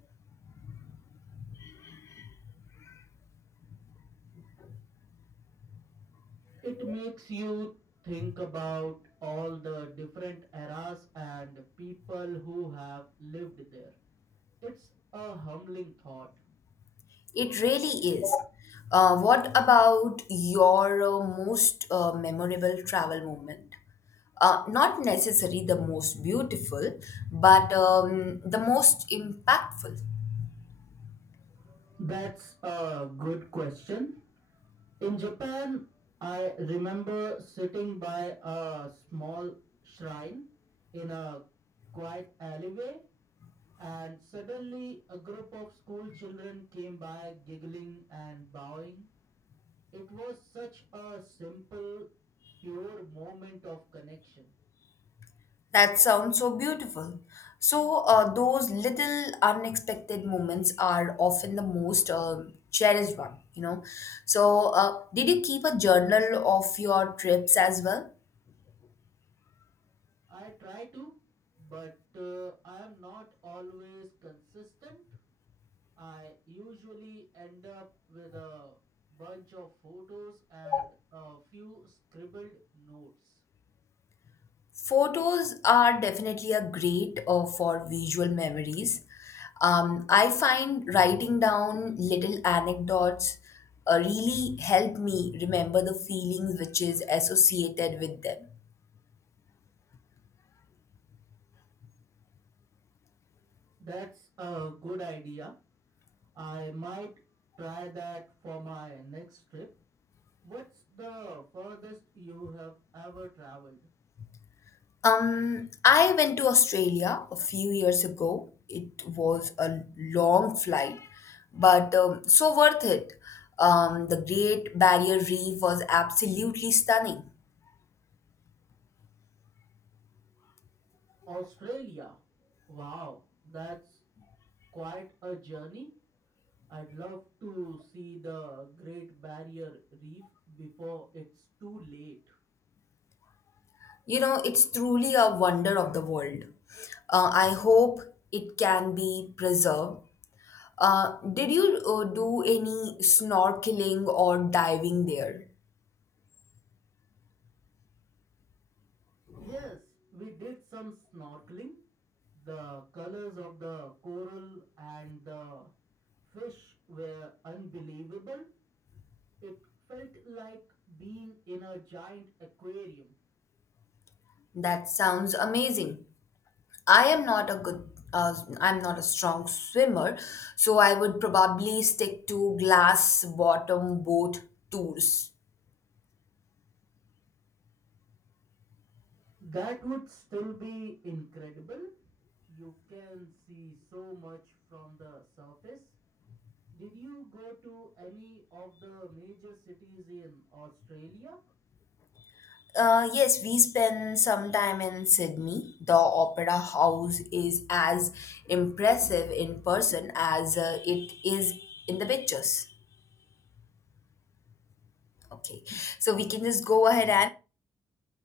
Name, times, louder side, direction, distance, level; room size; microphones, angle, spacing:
voice 1, 1.6-2.3 6.9-7.0 17.3-18.4 18.7-23.6 24.4-30.5 55.7-68.1 80.6-80.9 84.9-93.4 93.9-98.5 115.0-127.2 144.1-150.0 150.5-155.4 159.4-159.5 174.5-176.0 176.9-184.4 184.7-185.3 202.7-212.7 215.4-217.3, left 7 dB, 45° left, 0.4 m, -26 dB
voice 2, 6.6-7.7 8.0-8.9 9.2-13.9 14.6-16.3 31.6-34.2 35.0-35.9 36.2-39.5 39.8-40.4 40.9-41.4 41.9-43.0 43.8-49.1 49.9-52.0 52.6-54.5 70.3-71.1 71.6-75.0 76.0-78.7 79.2-80.8 81.1-83.4 103.8-105.5 106.3-107.1 107.6-109.7 110.4-113.8 131.3-132.1 132.7-134.0 134.7-135.9 136.7-142.4 159.4-159.8 160.1-161.8 162.4-165.7 166.3-168.5 169.4-169.5 169.9-170.6 170.9-172.2 172.6-173.1 189.4-191.9 192.5-194.4 194.7-195.8 196.7-201.4, right 3 dB, 55° right, 1.2 m, -41 dB
5.2 x 2.8 x 2.9 m
cardioid pair, 100°, 7 cm